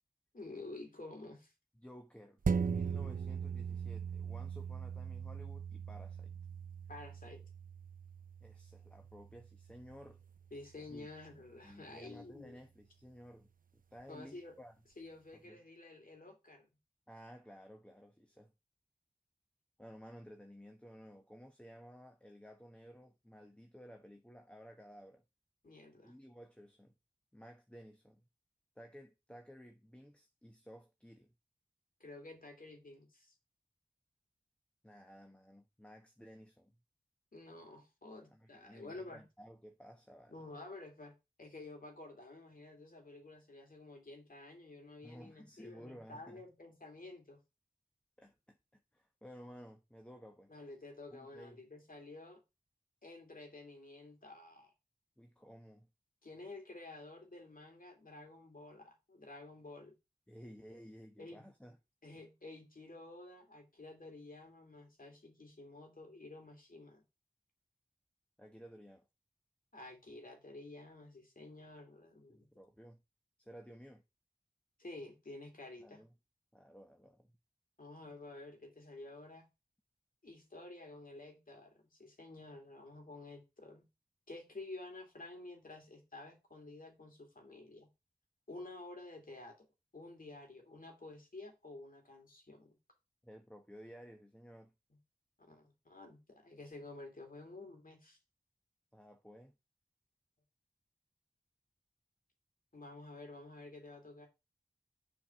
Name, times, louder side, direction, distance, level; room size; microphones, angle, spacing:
voice 1, 0.3-1.5 6.9-7.4 10.5-12.6 14.1-14.6 15.0-16.7 25.6-26.1 32.0-33.3 37.3-39.2 40.3-47.4 50.5-52.4 53.0-54.7 56.2-59.9 61.2-61.4 62.0-67.0 69.7-72.5 74.8-76.0 77.8-79.5 80.2-83.9 84.3-87.9 88.5-89.7 89.9-92.8 95.4-98.2 102.7-104.3, left 2 dB, 65° left, 2.6 m, -51 dB
voice 2, 1.7-6.3 8.4-10.2 10.9-11.1 11.6-13.5 13.9-14.7 15.3-15.6 17.1-18.5 19.8-25.2 26.0-26.9 27.3-28.2 28.8-31.3 34.8-36.8 38.3-40.4 45.0-46.4 48.2-50.5 51.1-51.6 55.2-55.9 60.3-61.8 68.4-69.1 72.3-73.0 73.4-74.0 75.8-76.1 76.5-77.3 93.2-94.7 98.9-99.5, equal, 10° left, 1.0 m, -55 dB
sound 1, 2.4-11.3 11.7-11.8, right 6 dB, 65° right, 0.5 m, -40 dB
7.2 x 4.5 x 5.8 m
wide cardioid pair, 40°, 15 cm